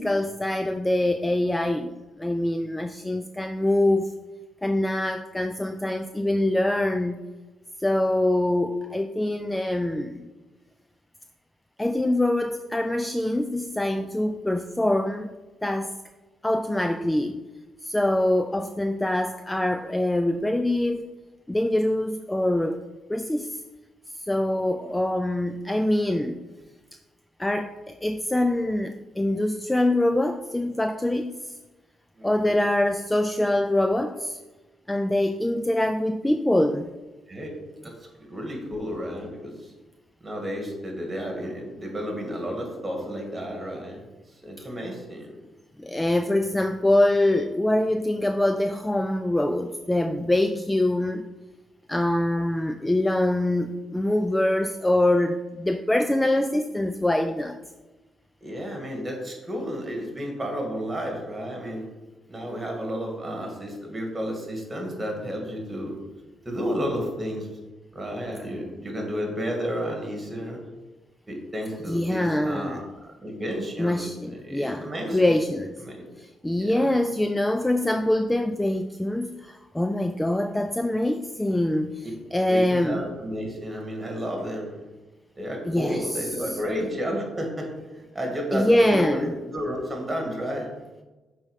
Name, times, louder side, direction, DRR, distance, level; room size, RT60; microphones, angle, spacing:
voice 1, 0.0-4.1 4.6-7.2 7.8-10.3 11.8-15.3 15.6-15.9 16.4-17.4 17.8-21.1 21.5-22.8 23.1-23.6 24.2-26.4 27.4-31.4 32.2-34.4 34.9-36.9 44.6-44.7 45.8-51.3 51.9-57.6 71.9-72.8 73.8-75.7 76.2-83.0 85.7-86.6 88.5-89.3, left 1 dB, 10° left, 7 dB, 0.3 m, -24 dB
voice 2, 32.2-32.5 37.3-37.5 37.8-37.9 38.2-39.7 40.2-44.0 44.4-45.3 58.4-61.9 62.3-65.9 66.5-67.5 67.9-70.6 71.3-72.8 73.2-75.4 75.8-76.0 76.6-76.8 82.5-84.9 85.4-90.7, equal, 20° right, 1 dB, 2.0 m, -32 dB
6.3 x 4.1 x 4.8 m, 1.2 s
cardioid pair, 90°, 0 cm